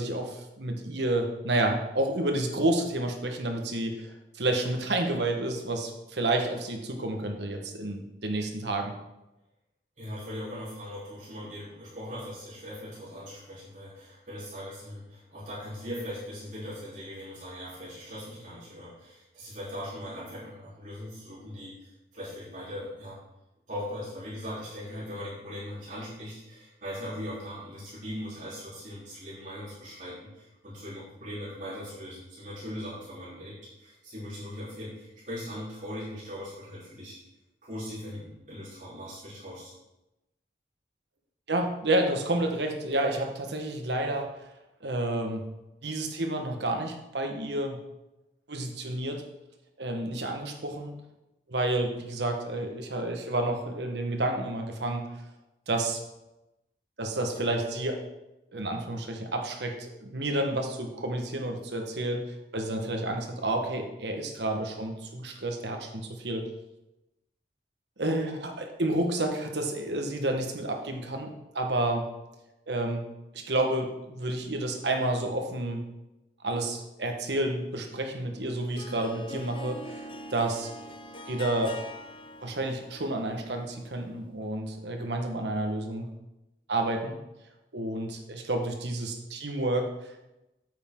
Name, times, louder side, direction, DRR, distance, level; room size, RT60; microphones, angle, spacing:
voice 1, 0.0-9.0 41.5-44.3 44.8-45.4 45.8-47.8 48.5-49.2 49.8-51.0 51.5-55.0 55.7-56.0 57.0-58.0 58.5-62.2 62.5-66.4 68.0-72.1 72.7-73.0 73.4-75.8 76.4-80.1 80.3-80.7 81.3-81.8 82.4-86.1 86.7-87.2 87.7-90.2, right 1 dB, 80° right, 4 dB, 1.3 m, -30 dB
voice 2, 10.0-23.2 23.7-37.2 37.6-39.7, equal, 45° right, -10 dB, 3.6 m, -40 dB
Harp, 78.4-84.2, left 1 dB, 30° left, 0.6 m, -43 dB
8.8 x 8.2 x 3.7 m, 0.96 s
head